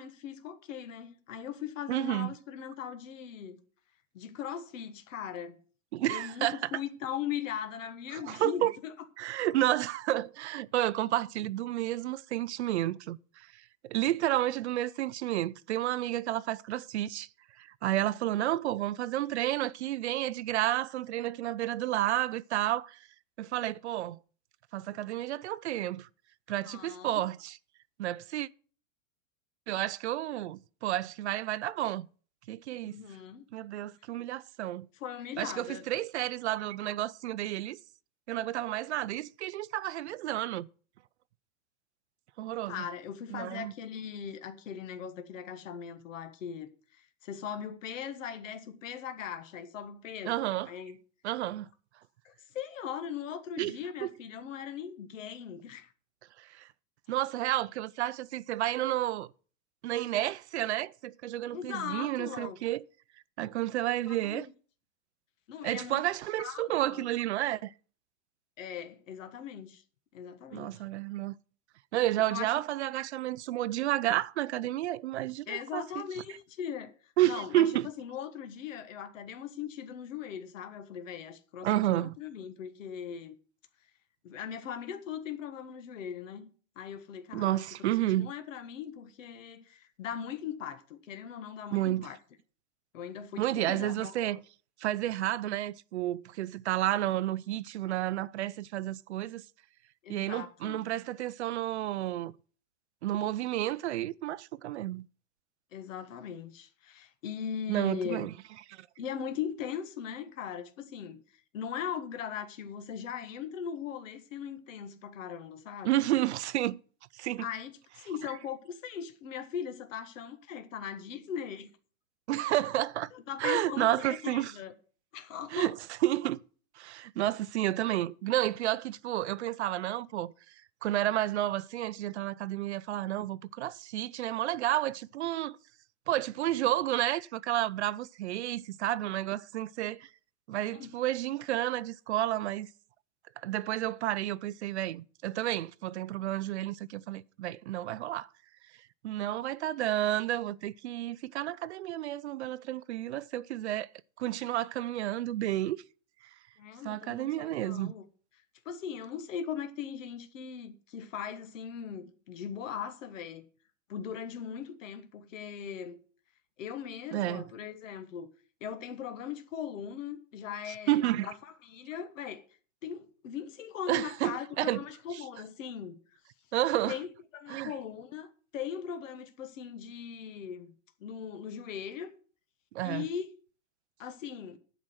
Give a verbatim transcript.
físico, ok, né? Aí eu fui fazer uma aula Uhum. experimental de, de CrossFit, cara. Eu nunca fui tão humilhada na minha vida. Nossa, ô, eu compartilho do mesmo sentimento. Literalmente do mesmo sentimento. Tem uma amiga que ela faz CrossFit. Aí ela falou: Não, pô, vamos fazer um treino aqui, vem, é de graça, um treino aqui na beira do lago e tal. Eu falei: Pô, faço academia já tem um tempo, pratico Ah, esporte. Não é possível. Eu acho que eu, pô, acho que vai, vai dar bom. Que que é isso? uhum. Meu Deus, que humilhação. Foi Eu acho que eu fiz humilhada. três séries lá do, do negocinho deles. Eu não aguentava mais nada. Isso porque a gente tava revezando. Horroroso. Cara, eu fui fazer Não. aquele, aquele negócio daquele agachamento lá que você sobe o peso, aí desce o peso, agacha, aí sobe o peso. Aham, Aí, aham. senhora, no outro dia, minha filha, eu não era ninguém. Nossa, real, porque você acha assim, você vai indo no, na inércia, né? Que você fica jogando pezinho e não sei o Exato. quê. Aí quando você vai ver. Não, É e é tipo um muito agachamento de sumô aquilo ali, não é? É, exatamente. Exatamente. Nossa, aga- não. Não, eu já Eu odiava acho fazer agachamento de sumô devagar na academia. Imagina no CrossFit. Exatamente. Não, mas tipo assim, no outro dia eu até dei uma sentida no joelho, sabe? Eu falei, velho, acho que CrossFit não é Aham. pra mim, porque a minha família toda tem problema no joelho, né? Aí eu falei, cara, acho que Nossa, CrossFit uhum, não é pra mim porque dá muito impacto. Querendo ou não, dá muito muito. impacto. Eu ainda fui, Muito, tipo, e às vezes pegar. você faz errado, né? Tipo, porque você tá lá no, no ritmo, na, na pressa de fazer as coisas, e aí não, Exato. não presta atenção no, no movimento, aí machuca mesmo. Exatamente. Não, eu E também. E é muito intenso, né, cara? Tipo assim, não é algo gradativo, você já entra no rolê sendo intenso pra caramba, sabe? Sim, sim. Aí, tipo assim, seu corpo sente, tipo, minha filha, você tá achando o quê? Que tá na Disney? Você tá pensando o Nossa, quê, sim, querida? sim. Nossa, sim, eu também. Não, e pior que, tipo, eu pensava, não, pô, quando eu era mais nova, assim, antes de entrar na academia, eu ia falar, não, vou pro CrossFit, né? Mó legal, é tipo um, pô, tipo um jogo, né? Tipo aquela Bravos Race, sabe? Um negócio assim que você vai, tipo, é gincana de escola, mas depois eu parei, eu pensei, velho, eu também, tipo, eu tenho problema no joelho, isso aqui, eu falei, velho, não vai rolar. Não vai tá dando, eu vou ter que ficar na academia mesmo, bela tranquila, se eu quiser continuar caminhando bem, É, só não tem academia condições, mesmo. não. Tipo assim, eu não sei como é que tem gente que, que faz assim, de boaça, velho, por durante muito tempo, porque eu mesma, É. por exemplo, eu tenho problema de coluna, já é da família, velho, tenho vinte e cinco anos na cara com problema de coluna, sim. Aham. Tenho problema de coluna, tenho problema, tipo assim, de no, no joelho, É. e assim.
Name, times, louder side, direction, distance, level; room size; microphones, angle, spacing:
voice 1, 0.0-3.6 4.1-5.6 6.1-8.9 26.5-27.2 32.8-33.5 34.9-35.8 42.7-51.0 52.2-55.9 61.5-62.6 64.1-64.5 65.5-66.1 66.4-67.0 68.6-69.8 70.1-70.8 72.2-72.5 75.5-83.4 84.2-86.5 86.7-92.2 92.9-94.4 100.0-100.8 105.7-108.3 109.0-111.2 111.5-116.0 117.4-121.7 122.4-122.5 123.1-124.7 125.1-125.7 140.7-140.9 156.6-158.1 158.6-163.5 163.9-166.0 166.6-168.3 168.6-172.4 172.8-176.2 176.9-180.7 181.0-182.1 182.8-183.3 184.0-184.6, left 8 dB, 65° left, 1.5 m, -39 dB
voice 2, 1.9-2.4 5.9-6.6 8.1-8.7 9.2-17.3 17.6-23.0 23.4-24.2 24.7-26.1 26.5-27.6 28.0-28.5 29.7-32.1 32.5-32.9 33.5-34.9 35.4-37.8 38.3-40.7 42.4-42.8 43.3-43.7 50.3-50.7 51.2-51.7 53.6-54.1 56.4-56.7 57.1-59.3 59.8-62.9 63.4-64.5 65.6-67.7 70.5-71.3 71.9-75.8 77.2-77.9 81.6-82.2 87.3-88.3 91.7-92.1 93.4-94.4 94.8-99.4 100.1-102.3 103.0-105.1 107.7-108.3 108.7-108.9 115.8-116.8 117.1-117.5 122.3-123.1 123.4-124.5 125.5-125.8 126.0-126.4 126.8-130.3 130.8-135.6 136.1-140.1 140.5-142.7 143.4-148.3 149.0-153.9 154.2-155.8 156.8-157.9 167.1-167.4 170.9-171.3 173.9-174.8 176.5-177.0 177.5-177.7 182.7-183.1, right 14 dB, 55° right, 0.5 m, -31 dB
11.5 x 5.1 x 7.8 m
supercardioid pair, 170°, 41 cm